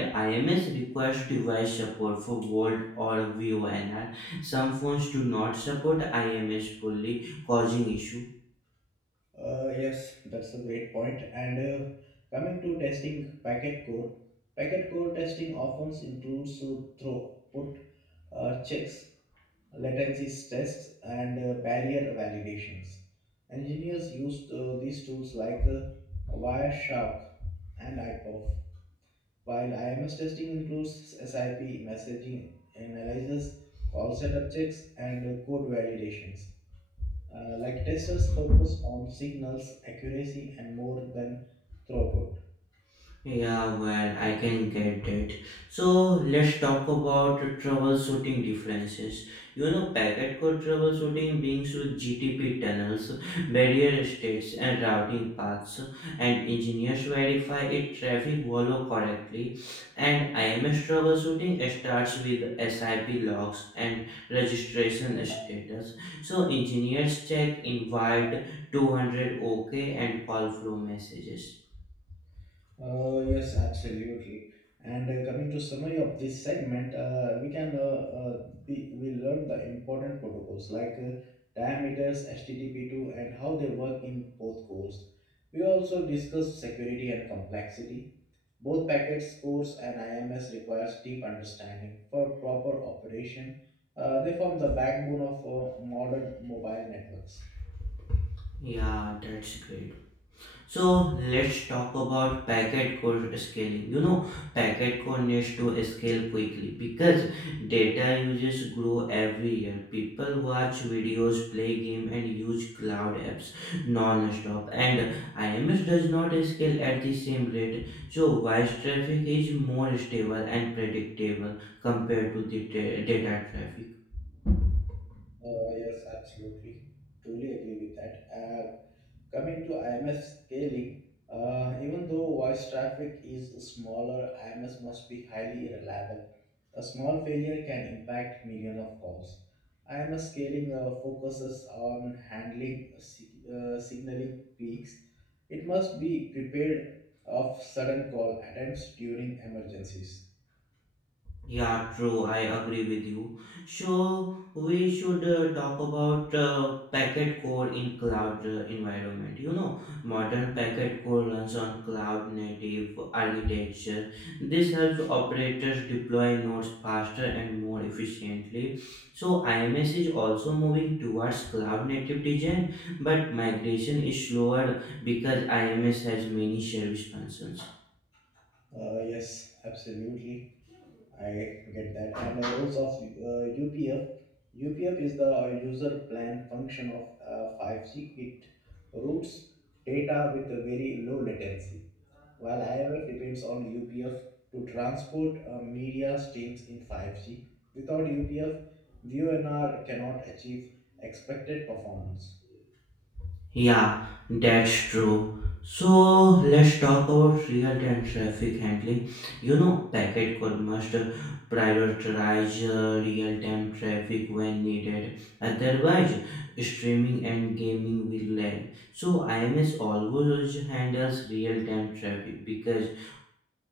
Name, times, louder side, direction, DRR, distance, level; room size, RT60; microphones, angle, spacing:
voice 1, 0.0-8.2 38.5-38.6 43.2-71.5 98.1-98.2 98.6-99.8 100.4-123.7 124.4-124.7 151.4-177.7 182.1-182.5 202.4-202.5 203.5-223.2, equal, 25° left, -7 dB, 0.9 m, -28 dB
voice 2, 9.3-11.8 12.3-14.0 14.6-17.2 17.5-17.7 18.3-19.0 19.7-22.9 23.5-25.8 26.3-27.1 27.8-28.4 29.5-32.5 32.7-33.5 33.9-36.3 37.3-41.3 41.9-42.2 61.0-61.1 65.1-65.4 68.2-68.3 72.8-74.4 74.8-81.1 81.5-85.0 85.5-88.0 88.6-93.5 94.0-97.4 125.4-126.8 127.2-128.7 129.3-130.9 131.3-136.2 136.7-139.3 139.9-144.3 144.6-144.9 145.5-146.8 147.2-150.2 178.7-180.4 181.2-184.0 184.5-188.3 188.9-189.4 189.9-191.6 192.4-194.1 194.5-197.4 197.7-198.5 199.0-200.6 201.0-202.3, right 1 dB, 15° right, -8 dB, 0.8 m, -34 dB
2.7 x 2.6 x 2.3 m, 0.64 s
head